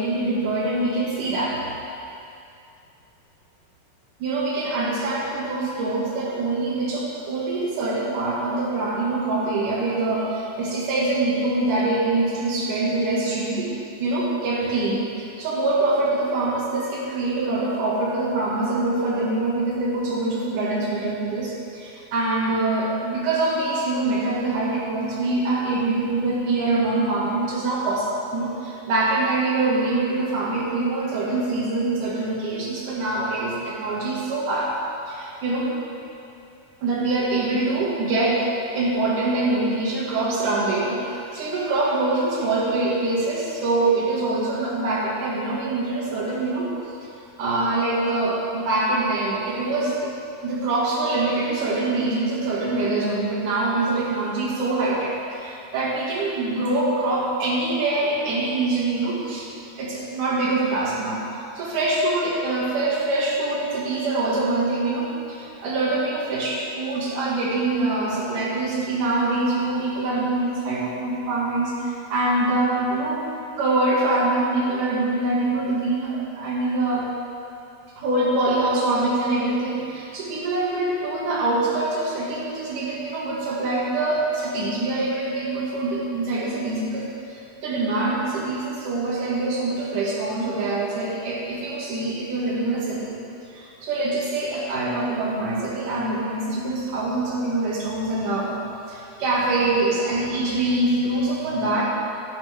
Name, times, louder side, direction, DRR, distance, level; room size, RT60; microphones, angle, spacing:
voice 1, 0.0-1.7 4.2-13.7 14.0-34.7 35.1-35.7 36.8-46.7 47.4-50.0 50.4-59.5 59.8-61.2 61.6-73.3 73.6-77.1 78.0-93.2 93.5-98.5 98.9-101.8, right 2 dB, 60° right, -4 dB, 3.4 m, -24 dB
16.5 x 10.5 x 3.6 m, 2.7 s
omnidirectional pair, 4.2 m